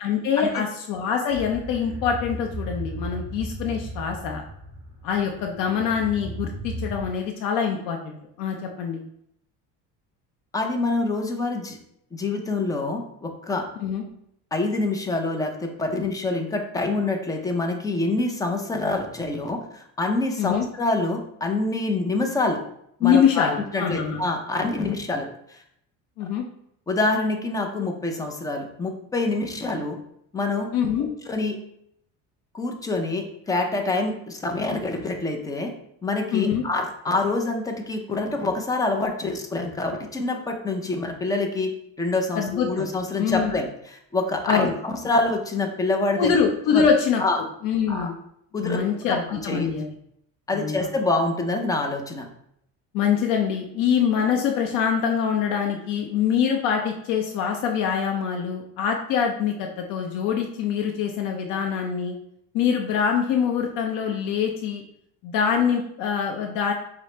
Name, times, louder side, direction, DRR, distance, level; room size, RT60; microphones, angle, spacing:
voice 1, 0.0-4.4 5.0-9.0 13.8-14.0 20.4-20.7 23.0-24.2 26.2-26.4 30.7-31.1 36.3-36.6 42.3-42.9 43.2-43.6 44.5-44.7 46.2-47.2 47.6-48.2 48.6-49.9 50.5-50.9 52.9-62.1 62.5-64.8 65.2-66.7, left 7 dB, 65° left, 2 dB, 0.6 m, -24 dB
sound 1, 1.3-7.1, right 1 dB, 30° right, 1.2 m, -36 dB
voice 2, 10.5-11.8 12.1-13.7 14.5-22.6 23.0-23.5 23.7-25.6 26.9-30.0 30.3-30.7 31.3-31.6 32.5-35.7 36.0-41.7 42.0-43.7 44.1-46.3 46.7-46.8 47.2-47.4 47.9-48.1 48.5-49.7 50.5-52.3, left 2 dB, 10° left, 3 dB, 0.4 m, -26 dB
4.8 x 2.0 x 4.2 m, 0.73 s
cardioid pair, 155°, 36 cm